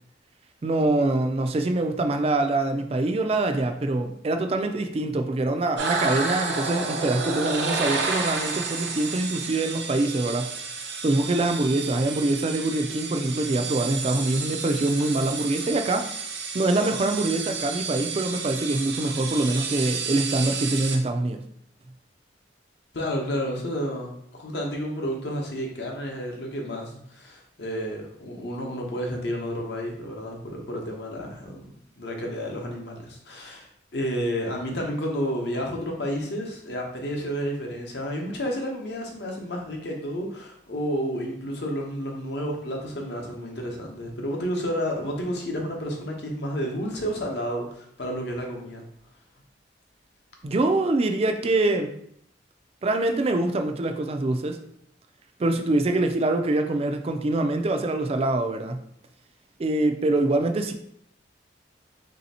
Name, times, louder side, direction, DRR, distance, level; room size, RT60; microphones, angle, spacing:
voice 1, 0.6-10.5 11.0-16.1 16.5-21.4 50.4-51.9 52.8-54.6 55.4-58.8 59.6-60.7, right 2 dB, 30° right, 6 dB, 0.3 m, -24 dB
sound 1, 5.8-21.0, right 4 dB, 70° right, 0.6 m, -31 dB
voice 2, 22.9-31.6 32.0-33.7 33.9-48.8, equal, 65° left, 0 dB, 0.8 m, -31 dB
3.3 x 2.8 x 4.1 m, 0.70 s
head